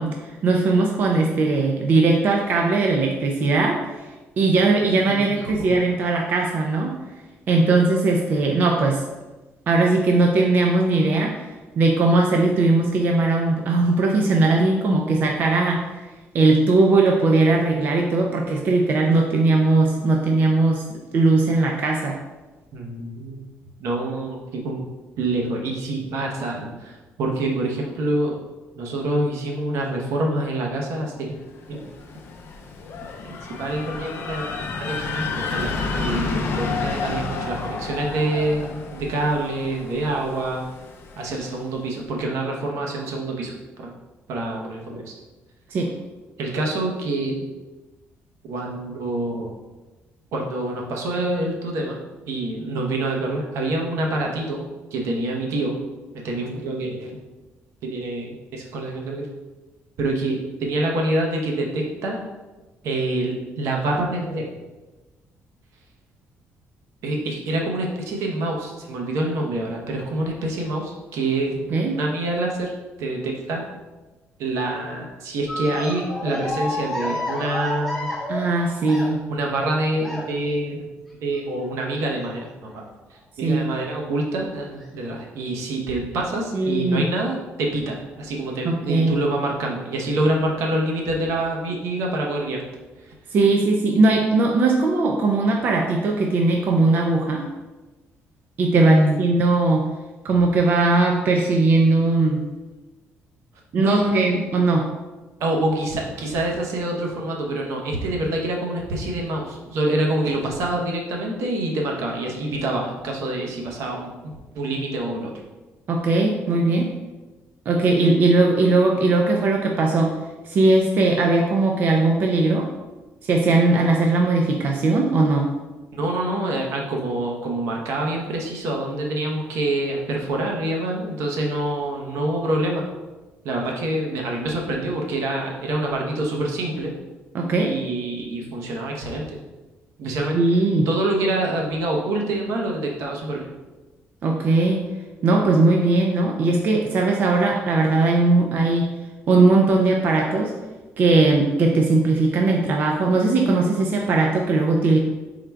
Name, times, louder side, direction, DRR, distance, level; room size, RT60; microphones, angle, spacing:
voice 1, 0.0-4.0 4.4-6.9 7.5-9.0 9.7-11.5 11.8-16.1 16.3-22.2 45.7-45.9 71.7-72.0 78.3-79.2 83.4-83.6 86.5-87.1 88.7-89.2 93.3-97.5 98.6-99.9 100.2-102.5 103.7-104.9 115.9-116.9 117.7-120.1 120.4-122.7 123.2-125.5 137.3-137.7 140.3-140.9 144.2-144.8 145.2-148.9 149.3-150.5 151.0-155.0, right 3 dB, 40° right, 1 dB, 0.3 m, -19 dB
voice 2, 5.1-5.8 22.7-23.4 23.8-24.8 25.2-28.3 28.8-31.3 31.7-31.9 33.2-34.5 34.8-40.6 41.2-43.9 44.3-45.1 46.4-47.4 48.5-49.5 50.3-52.0 52.3-55.8 56.1-57.2 57.8-59.3 60.0-62.2 62.8-64.5 67.0-71.7 71.9-72.7 73.0-73.6 74.4-78.1 79.3-80.9 81.2-82.7 83.1-92.6 93.0-93.1 98.7-99.2 103.8-104.2 105.4-115.3 125.9-132.9 133.4-136.9 137.6-139.3 140.0-140.4 140.9-143.5, right 1 dB, 75° right, 0 dB, 0.8 m, -26 dB
sound 1, 31.6-41.5, left 4 dB, 50° left, 0.4 m, -30 dB
sound 2, 75.5-79.4 80.0-80.5 81.6-81.9 82.4-82.5 83.7-83.8 84.7-84.8, left 1 dB, 5° left, 0.6 m, -30 dB
3.8 x 2.2 x 4.4 m, 1.2 s
cardioid pair, 170°, 5 cm